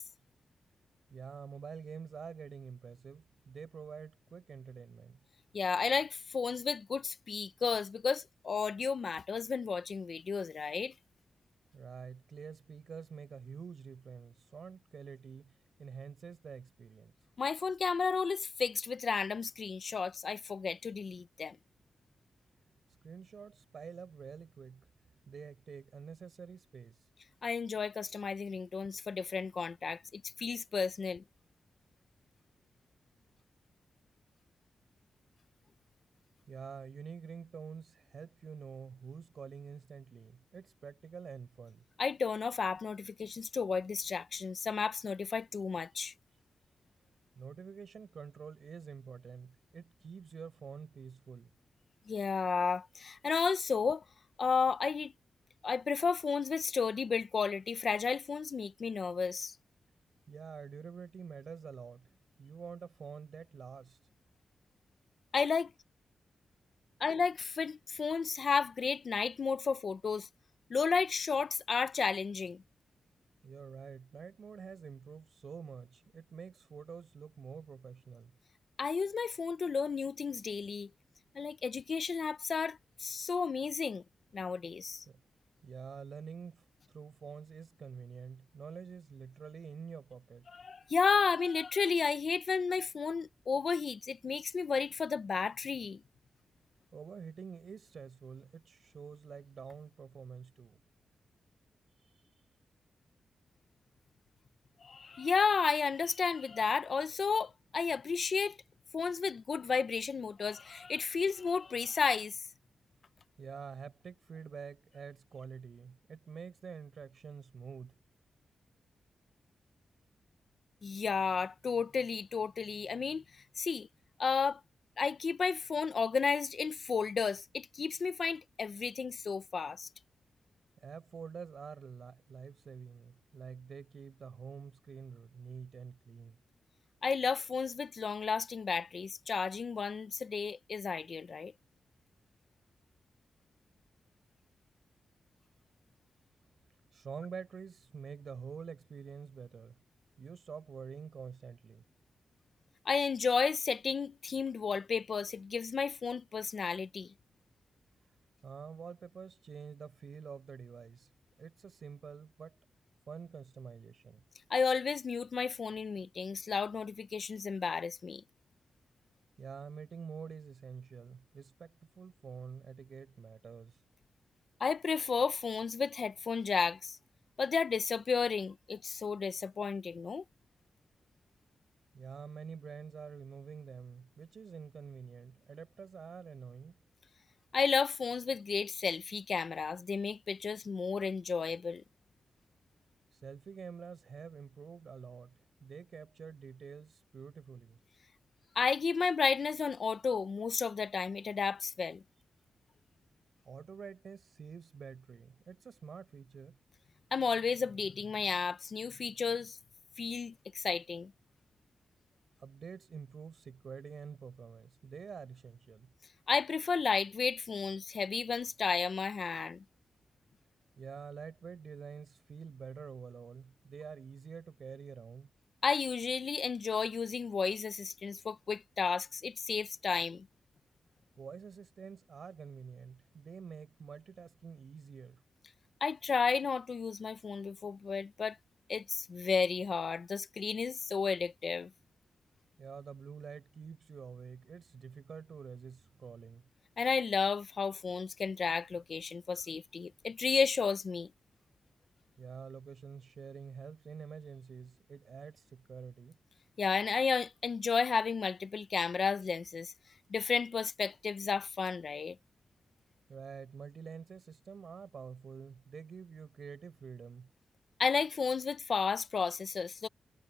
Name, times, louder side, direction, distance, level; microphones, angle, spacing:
voice 1, 1.1-5.2 11.7-15.5 15.8-17.1 23.0-24.9 25.3-27.0 36.5-41.8 47.3-51.5 60.3-64.0 73.4-78.3 85.1-85.2 85.6-86.6 86.9-90.5 96.9-100.8 113.4-118.0 130.8-136.4 146.9-149.8 150.2-151.8 158.4-161.1 161.4-162.5 163.1-164.2 169.4-173.8 181.9-186.7 193.2-197.8 203.4-206.6 212.4-215.9 220.8-225.3 231.2-235.2 242.6-246.5 252.2-256.2 263.1-267.3, right 6 dB, 55° right, 7.8 m, -47 dB
voice 2, 5.5-10.9 17.4-21.6 27.4-31.2 42.0-46.1 52.1-54.0 54.4-55.1 55.6-59.6 65.3-65.7 67.0-70.3 70.7-72.6 78.8-80.9 81.3-84.0 84.3-85.0 90.5-96.0 104.8-108.6 108.9-112.4 120.8-123.2 123.6-123.9 124.2-124.6 125.0-129.9 137.0-141.5 152.8-157.1 164.5-168.2 174.6-177.0 177.4-180.2 187.5-191.8 198.5-202.0 207.1-209.6 210.0-211.1 216.3-219.6 225.6-230.3 235.8-238.4 238.7-241.7 246.8-251.1 256.6-259.7 260.1-262.2 267.8-269.9, left 5 dB, 45° left, 1.0 m, -33 dB
wide cardioid pair, 155°, 0 cm